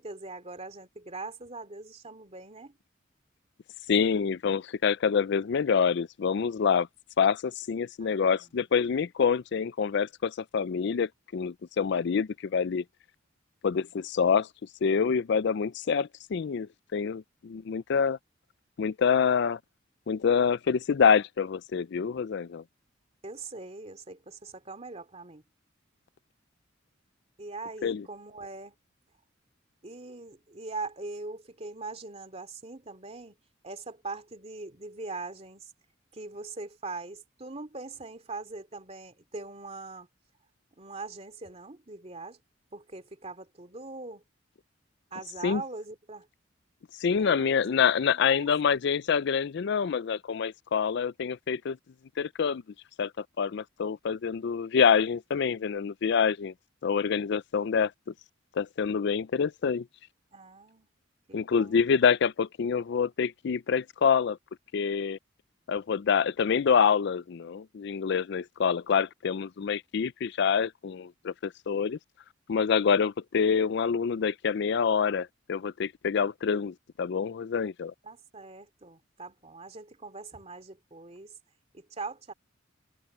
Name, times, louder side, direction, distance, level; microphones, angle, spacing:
voice 1, 0.0-2.8 8.0-8.5 23.2-25.4 27.4-28.7 29.8-33.4 33.6-35.6 36.1-40.1 40.8-42.4 42.7-44.2 45.1-46.3 47.2-48.8 60.3-60.9 61.3-61.8 78.0-81.3 81.7-82.3, right 3 dB, 35° right, 2.8 m, -42 dB
voice 2, 3.9-6.9 7.2-12.8 13.6-14.5 14.8-18.2 18.8-19.6 20.1-22.6 27.8-28.1 45.4-45.6 47.0-51.8 52.2-52.6 53.0-56.5 56.8-57.9 58.6-59.8 61.3-64.4 64.7-65.2 65.7-72.0 72.5-77.9, left 6 dB, 60° left, 0.4 m, -26 dB
head